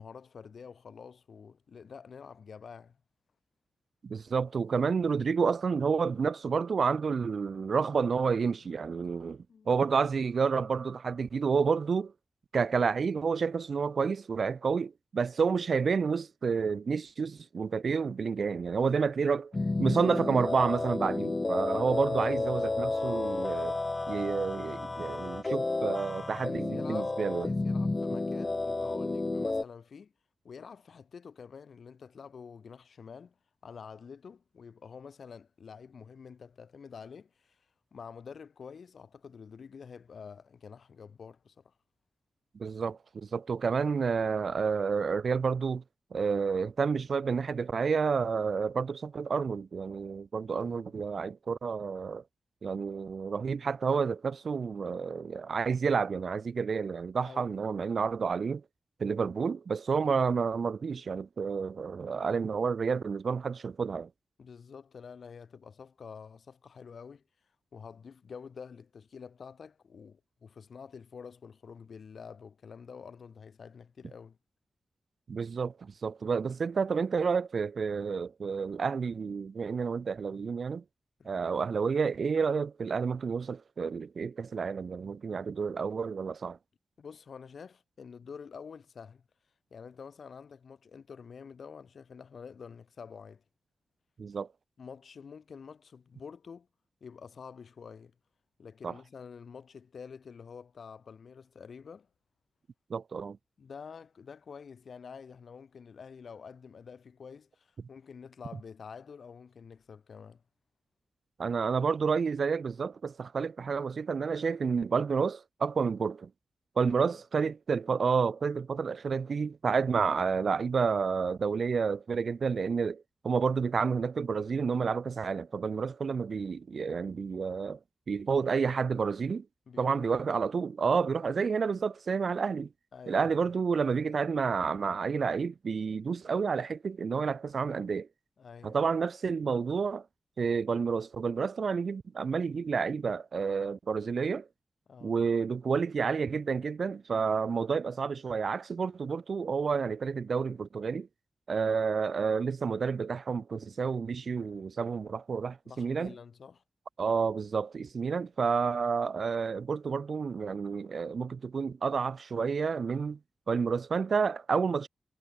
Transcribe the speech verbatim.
مهارات فرديه وخلاص و... لا نلعب جماعي. بالظبط. وكمان رودريجو اصلا هو بنفسه برضو عنده الرغبه ان هو يمشي يعني. هو برضو عايز يجرب برضو تحدي جديد. وهو برضو ك- كلاعب هو شايف نفسه ان هو كويس ولاعيب قوي، بس هو مش هيبان وسط فينيسيوس ومبابي وبلينجهام. يعني هو دايما تلاقيه راجل مصنف رقم اربعه مثلا بعدين. فهو برضو عايز هو ذات نفسه ي- ي- يعني يشوف آه، تحدي عايز جديد يلعب بالنسبه له يعني. عايز يلعب في مكان يبقى هو النجم مثلا فيه، ويلعب في حتته كمان، اللي انت تلعبه جناح شمال على عدلته، ويبقى هو مثلا لعيب مهم انت بتعتمد عليه مع مدرب كويس. اعتقد رودريجو ده هيبقى جناح جبار بصراحة. بالظبط بالظبط. وكمان آه، آه، الريال برضو آه، اهتم شويه بالناحيه الدفاعيه آه، برضو بصفقه ارنولد. يعني برضو ارنولد لعيب كوره آه، يعني رهيب. حتى هو ذات نفسه آه، عايز يلعب، يعني عايز يجي الريال. يعني ضحى ان ايوه هو مع ان عرضوا عليه في ليفربول، بس هو ما ما ما رضيش يعني. آه، قال ان هو الريال بالنسبه له محدش يرفضها يعني. بالظبط. لا لا، هي هتبقى صفقة صفقة حلوة قوي، وهتضيف جودة للتشكيلة بتاعتك و... وفي صناعة الفرص والخروج باللعب والكلام ده، وارنولد هيساعدنا كتير قوي. بالظبط بالظبط. ب- بس انت، طب انت ايه رايك في في في الاهلي؟ بما ان انا وانت اهلاويين يعني آه، او اهلاويه، ايه رايك في الاهلي؟ ممكن يوصل في في ايه كاس العالم؟ يعني ممكن يعدي الدور الاول ولا صعب؟ بص، هو انا شايف ان الدور الاول سهل. يعني انت مثلا عندك ماتش انتر ميامي ده، وانا شايف ان احنا نقدر نكسبه عادي. بالظبط. ماتش ممكن ماتش بورتو يبقى صعب شوية، لكن صح. مثلا الماتش التالت اللي هو بتاع بالميراس تقريبا، بالظبط اه. ده ده كويس يعني. عادي احنا ممكن الاهلي لو قدم اداء فيه كويس ممكن نطلع بتعادل او ممكن نكسب كمان. انا انا برضو رايي زيك بالظبط، بس اختلف في حاجه بسيطه. ان انا شايف ان بالميراس اقوى من بورتو. بالميراس ابتدت الف... اه ابتدت الفتره الاخيره دي تتعاقد مع آه، لعيبه دوليه كبيره جدا، لان هم برضو بيتعاملوا هناك في البرازيل ان هم يلعبوا كاس عالم. فبالميراس كل ما بي يعني بي... آه، بيفاوض اي حد برازيلي طبعا بيوافق. بيوافق على طول. اه بيروح زي هنا بالظبط زي مع الاهلي. ايوه الاهلي برضو لما بيجي يتعاقد مع مع اي لعيب بيدوس قوي على حته ان هو يلعب كاس العالم للانديه. ايوه فطبعا نفس الموضوع في بالميراس. فبالميراس طبعا يجيب عمال يجيب لعيبه آه، برازيليه اه. وبكواليتي عاليه جدا جدا. فالموضوع يبقى صعب شويه عكس بورتو. بورتو هو يعني ثالث الدوري البرتغالي. آه آه لسه المدرب بتاعهم كونسيساو مشي وسابهم وراح وراح اي سي راح ميلان. ميلان صح. اه بالظبط اي سي ميلان. ف آه، بورتو برضو يعني آه، ممكن تكون اضعف شويه من بالميراس. فانت اول ما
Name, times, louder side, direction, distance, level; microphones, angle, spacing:
voice 1, 0.0-3.0 9.5-9.7 18.7-19.0 21.7-21.9 26.4-30.1 30.4-33.4 33.6-37.7 37.9-41.7 50.6-50.9 57.2-57.5 59.9-60.1 64.4-67.2 67.7-74.4 80.3-80.5 81.2-81.3 87.0-89.2 89.7-93.4 94.8-96.7 97.0-98.1 98.6-102.1 103.6-110.4 116.8-117.1 129.7-130.1 132.9-133.3 138.4-138.8 144.9-145.2 155.7-156.6 158.0-158.3, left 6 dB, 75° left, 4.0 m, -48 dB
voice 2, 4.0-9.4 9.7-12.1 12.5-23.8 24.1-27.5 42.6-45.8 46.1-52.2 52.6-58.6 59.0-64.1 75.3-75.7 76.0-80.8 81.2-86.6 94.2-94.5 98.8-98.9 102.9-103.4 111.4-116.3 116.8-127.8 128.1-129.4 129.8-132.7 133.1-138.1 138.6-140.0 140.4-144.5 145.0-151.1 151.5-156.1 157.0-163.2 163.5-164.9, right 5 dB, 65° right, 0.7 m, -30 dB
sound 1, 19.5-29.6, left 2 dB, 30° left, 0.9 m, -31 dB
cardioid pair, 70°, 0 cm